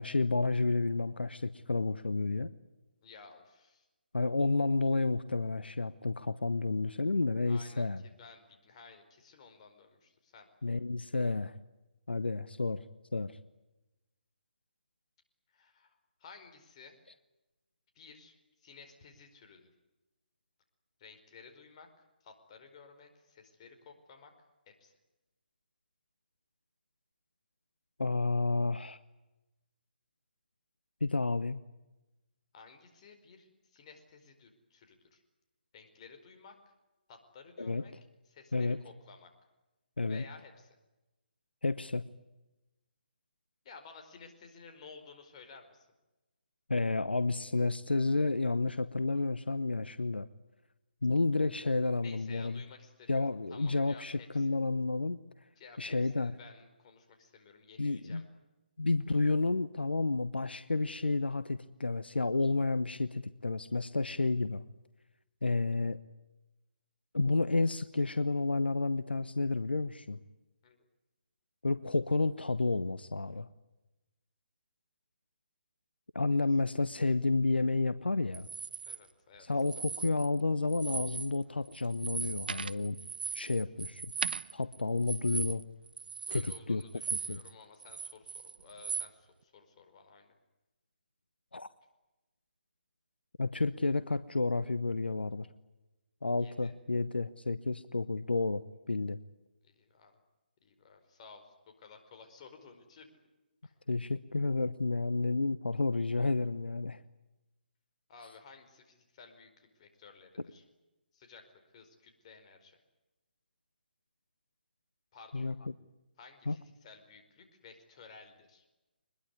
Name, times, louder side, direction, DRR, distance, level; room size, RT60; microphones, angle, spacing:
voice 1, 0.0-2.5 4.1-8.0 10.6-11.6 12.1-12.8 13.1-13.4 28.0-29.0 31.0-31.6 37.6-37.8 38.5-38.8 40.0-40.2 41.6-42.0 46.7-50.3 51.0-52.6 53.1-55.2 55.8-56.3 57.8-58.2 58.8-64.6 65.4-66.0 67.1-70.2 71.6-73.5 76.1-78.5 79.5-83.0 83.3-84.1 84.5-85.6 86.3-86.8 87.3-87.4 91.5-91.7 93.4-95.5 96.2-99.2 103.9-107.0 115.3-115.6 116.5-116.6, left 3 dB, 85° left, 14 dB, 1.0 m, -30 dB
voice 2, 3.0-3.9 7.4-10.5 15.5-17.0 17.9-19.7 21.0-24.3 24.8-24.9 32.5-35.2 35.7-36.5 37.1-37.9 38.3-39.3 40.1-40.7 43.6-45.9 52.0-54.5 55.6-58.2 70.6-70.8 76.3-76.4 78.8-79.5 83.0-83.1 86.3-90.3 96.4-96.7 99.6-100.1 100.6-103.1 103.6-103.7 108.1-110.6 111.1-112.8 115.1-115.4 116.2-118.6, left 5 dB, 35° left, 6 dB, 4.9 m, -55 dB
sound 1, 78.3-79.0 79.6-80.4 80.7-81.4 81.7-87.5 87.8-89.1, right 5 dB, 65° right, 0.9 m, -38 dB
24.0 x 21.5 x 9.6 m, 1.0 s
figure-of-eight pair, 145°, 5 cm